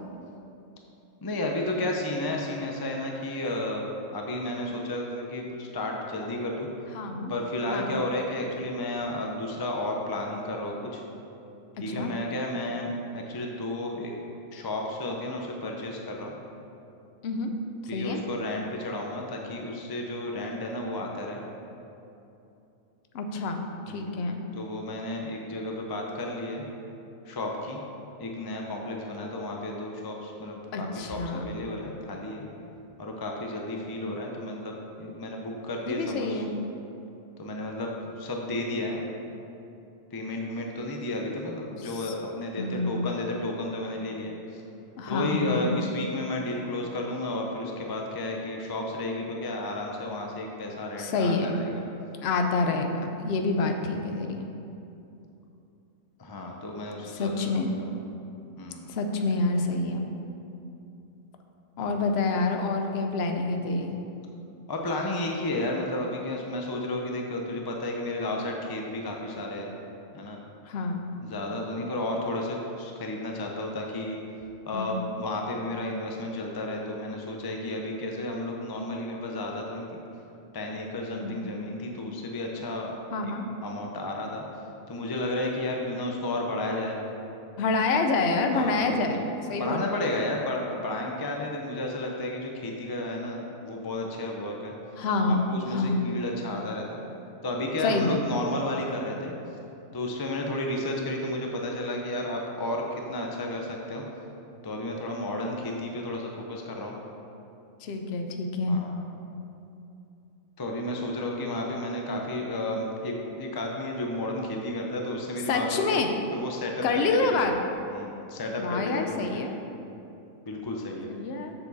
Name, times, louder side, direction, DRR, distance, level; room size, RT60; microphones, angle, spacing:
voice 1, 1.2-6.7 7.3-11.0 11.8-14.2 14.5-16.3 17.9-21.4 23.9-24.1 24.5-26.6 27.2-27.8 28.2-32.5 33.0-36.4 37.4-39.1 40.1-44.6 45.1-51.8 53.3-53.4 56.2-57.9 58.6-58.9 61.8-62.0 64.7-69.7 70.1-70.4 71.2-74.2 74.7-79.9 80.5-82.9 83.2-83.3 83.6-84.4 84.9-87.0 88.5-94.7 95.3-97.0 97.4-99.3 99.9-104.0 104.6-106.9 108.7-108.9 110.6-116.0 116.3-117.4 117.9-119.4 120.5-121.1, left 1 dB, 30° left, 0 dB, 0.4 m, -32 dB
voice 2, 6.9-7.3 7.7-8.0 11.8-12.1 17.2-17.5 17.9-18.2 23.1-24.4 30.7-31.4 35.9-36.5 41.8-42.1 42.6-43.1 45.0-45.8 51.0-51.6 52.2-54.5 57.1-57.7 58.9-60.1 61.8-64.0 70.7-71.1 74.7-75.1 81.2-81.5 83.1-83.5 87.6-89.2 89.5-89.9 95.0-96.0 97.8-98.3 107.8-108.8 115.5-116.1 116.8-117.6 118.6-119.5 121.1-121.5, left 3 dB, 60° left, 4 dB, 0.8 m, -27 dB
7.0 x 6.9 x 4.1 m, 2.8 s
omnidirectional pair, 1.4 m